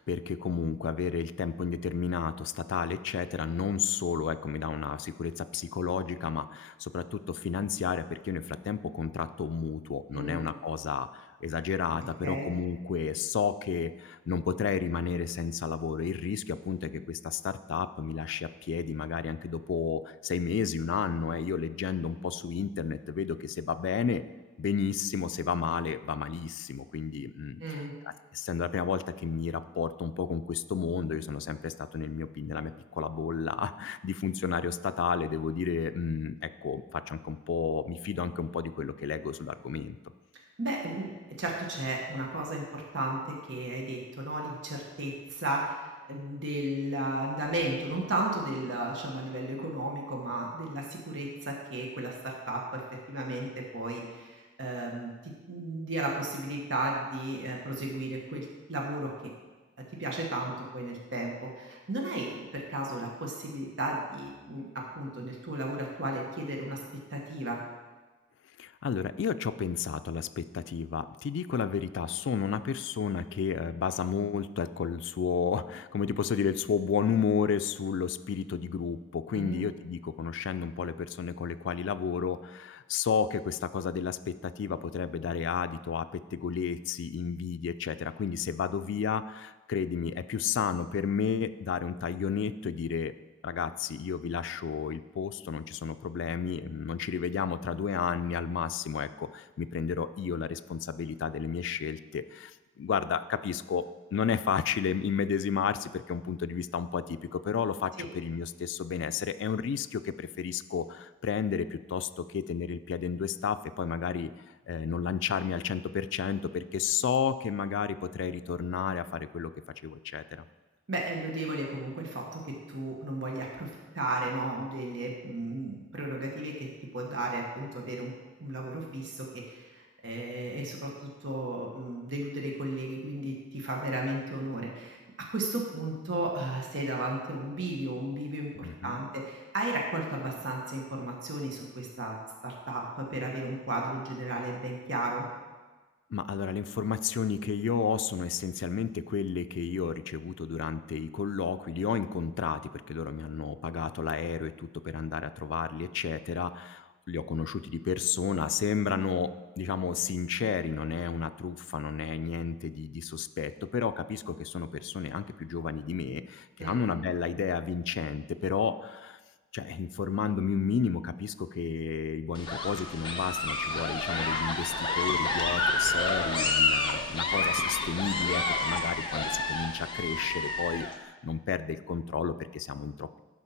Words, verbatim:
perché comunque avere il tempo indeterminato, statale, eccetera, non solo, ecco, mi dà una sicurezza psicologica, ma soprattutto finanziaria, perché io nel frattempo ho contratto un mutuo. Non è Mh. una cosa esagerata, però Okay. comunque so che non potrei rimanere senza lavoro. Il rischio appunto è che questa startup mi lasci a piedi magari anche dopo sei mesi, un anno, eh. Io leggendo un po' su internet vedo che se va bene, benissimo, se va male, va malissimo. Quindi, mhmm, Mh. a essendo la prima volta che mi rapporto un po' con questo mondo, io sono sempre stato nel mio pi nella mia piccola bolla di funzionario statale, devo dire, mhmm, ecco, faccio anche un po' mi fido anche un po' di quello che leggo sull'argomento. Beh, mhmm, certo c'è una cosa importante che hai detto, no, l'incertezza, ehm, dell'andamento, non tanto del diciamo a livello economico, ma della sicurezza che quella startup effettivamente poi, ehm, ti mhmm, dia la possibilità di, ehm, proseguire quel lavoro che, ehm, ti piace tanto poi nel tempo. Non hai per caso la possibilità di, mhmm, appunto nel tuo lavoro attuale chiedere un'aspettativa? Allora, io c'ho pensato all'aspettativa. Ti dico la verità, sono una persona che, ehm, basa molto, ecco, il suo come ti posso dire, il suo buon umore sullo spirito di gruppo. Quindi Mh. io ti dico, conoscendo un po' le persone con le quali lavoro, so che questa cosa dell'aspettativa potrebbe dare adito a pettegolezzi, invidie, eccetera. Quindi se vado via, credimi, è più sano per me dare un taglionetto e dire: "Ragazzi, io vi lascio il posto, non ci sono problemi, non ci rivediamo tra due anni, al massimo, ecco, mi prenderò io la responsabilità delle mie scelte". Guarda, capisco, non è facile immedesimarsi perché è un punto di vista un po' atipico, però lo faccio per il Sì. mio stesso benessere. È un rischio che preferisco prendere piuttosto che tenere il piede in due staffe e poi magari, ehm, non lanciarmi al cento per cento perché so che magari potrei ritornare a fare quello che facevo, eccetera. Beh, è lodevole comunque il fatto che tu non voglia approfittare, no, delle, mhmm, prerogative che ti può dare appunto avere un un lavoro fisso che ehm, e soprattutto, mhmm, deludere i colleghi, quindi ti fa veramente onore. A questo punto, uhm, sei davanti a un bivio, un bivio Mh-mh. importante. Hai raccolto abbastanza informazioni su questa startup per avere un quadro generale ben chiaro? Ma allora le informazioni che io ho sono essenzialmente quelle che io ho ricevuto durante i colloqui, li ho incontrati perché loro mi hanno pagato l'aereo e tutto per andare a trovarli, eccetera. Li ho conosciuti di persona, sembrano diciamo sinceri, non è una truffa, non è niente di di sospetto, però capisco che sono persone anche più giovani di me, che hanno una Mh. bella idea vincente, però cioè, informandomi un minimo capisco che i buoni propositi non bastano, ci vuole diciamo degli investitori dietro seri, un una cosa sostenibile, ecco, che magari quando si comincia a crescere poi non perde il controllo perché siamo in troppi.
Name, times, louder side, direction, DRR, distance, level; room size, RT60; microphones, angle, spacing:
voice 1, 0.0-24.2 24.6-27.8 28.3-40.0 68.6-93.1 93.4-102.5 102.8-114.3 114.7-119.5 119.8-120.4 138.6-139.0 146.1-169.2 169.5-183.2, left 7 dB, 85° left, 12 dB, 0.3 m, -32 dB
voice 2, 27.6-27.9 40.6-41.1 41.4-52.8 53.1-59.1 60.0-64.7 64.9-66.8 67.1-67.6 79.3-79.7 108.0-108.1 120.9-126.7 126.9-128.1 128.4-135.0 135.3-142.2 142.4-145.3 166.6-166.8, right 1 dB, 85° right, -1 dB, 1.3 m, -34 dB
sound 1, 172.3-180.9, left 3 dB, 25° left, 0.7 m, -29 dB
11.0 x 4.4 x 5.7 m, 1.3 s
head